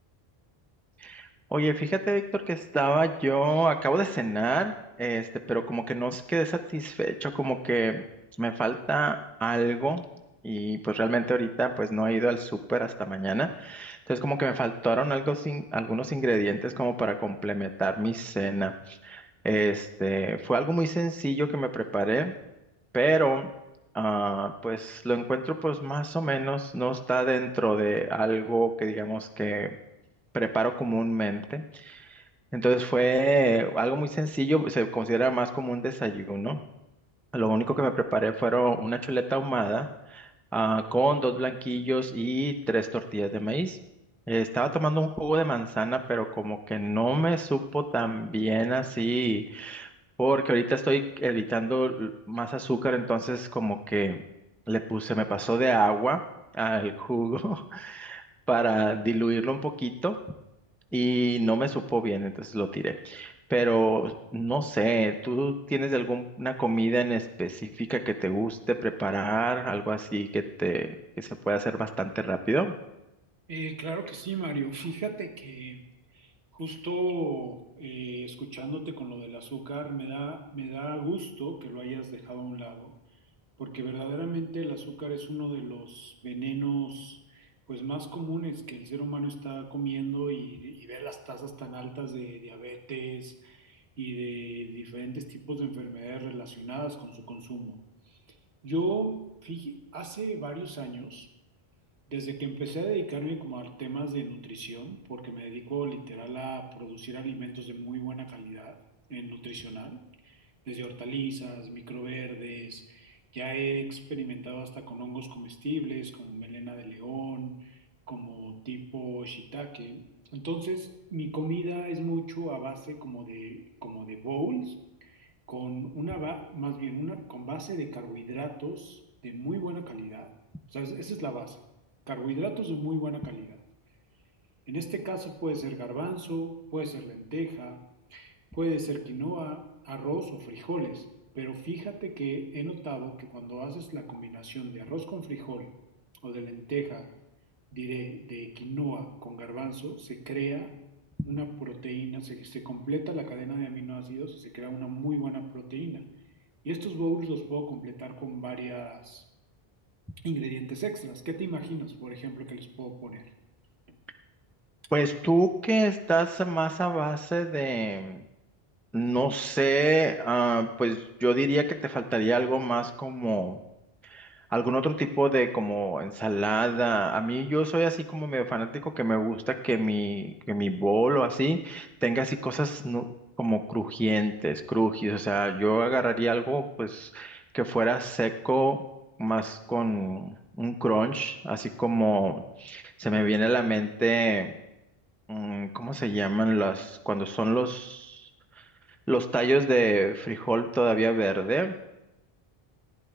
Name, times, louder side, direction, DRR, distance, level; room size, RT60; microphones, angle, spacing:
voice 1, 1.0-8.0 8.4-10.0 10.4-22.3 22.9-23.5 23.9-29.8 30.3-32.2 32.5-36.6 37.3-43.8 44.3-49.9 50.2-54.2 54.7-56.2 56.5-60.2 60.9-72.7 164.9-168.2 168.9-173.6 174.0-183.1 183.4-188.8 189.2-194.5 195.3-198.3 198.6-198.7 199.1-201.7, right 2 dB, ahead, 7 dB, 0.4 m, -27 dB
voice 2, 73.5-75.8 76.1-82.9 83.6-97.8 98.6-101.3 102.1-108.7 109.1-117.8 118.1-120.0 120.3-124.7 125.0-130.3 130.7-131.6 132.1-133.6 134.7-137.8 138.1-141.0 141.3-145.7 146.2-147.1 147.7-150.7 151.2-156.0 156.6-159.2 160.2-163.2 163.9-164.0, right 3 dB, 90° right, 4 dB, 1.5 m, -35 dB
19.0 x 14.5 x 2.4 m, 0.93 s
omnidirectional pair, 1.0 m